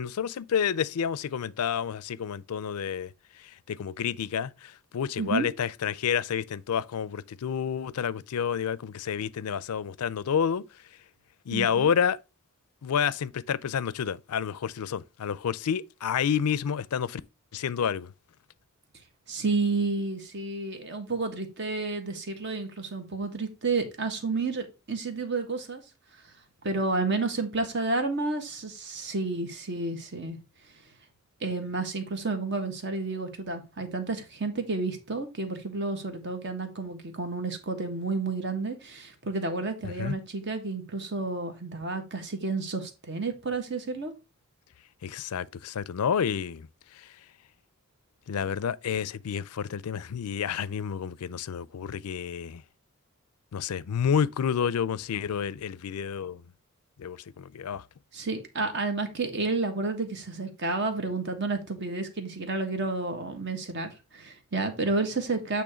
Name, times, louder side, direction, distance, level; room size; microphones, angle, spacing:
voice 1, 0.0-3.1 3.4-10.7 11.5-12.2 12.8-17.2 17.5-18.1 39.8-40.2 45.0-46.7 47.0-47.1 48.3-52.6 53.5-56.4 57.0-57.8, left 7 dB, 85° left, 0.4 m, -29 dB
voice 2, 5.2-5.5 11.5-11.9 19.3-25.8 26.6-30.4 31.4-44.1 58.1-65.6, right 3 dB, 50° right, 1.4 m, -31 dB
8.5 x 3.4 x 5.0 m
head